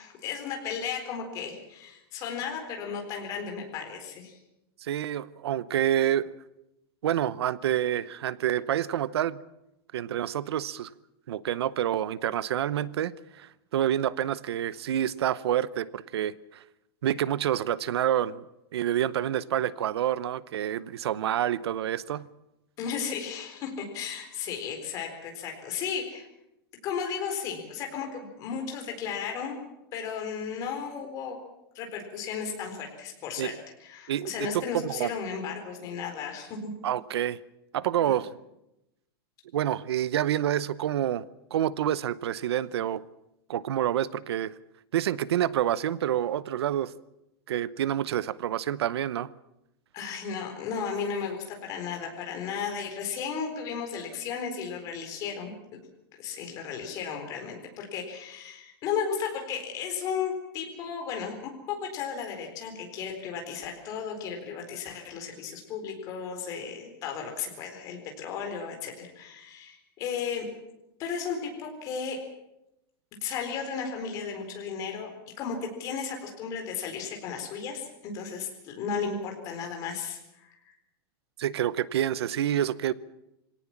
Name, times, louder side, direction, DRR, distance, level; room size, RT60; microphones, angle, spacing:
voice 1, 0.0-4.4 22.8-26.3 26.8-29.6 29.9-31.4 31.7-33.5 33.8-36.7 38.0-38.1 49.9-55.5 56.2-70.4 71.0-72.2 73.2-75.1 75.4-80.7, left 6 dB, 25° left, 3 dB, 4.1 m, -34 dB
voice 2, 4.8-6.3 7.0-9.4 9.9-10.9 11.3-16.6 17.0-18.4 18.7-22.3 33.4-33.6 34.1-35.1 36.8-37.4 37.7-38.3 39.5-41.3 41.5-43.0 43.5-44.5 44.9-46.9 47.5-49.3 81.4-82.9, right 11 dB, 90° right, 18 dB, 0.8 m, -28 dB
24.5 x 17.5 x 7.3 m, 0.88 s
supercardioid pair, 175°, 13 cm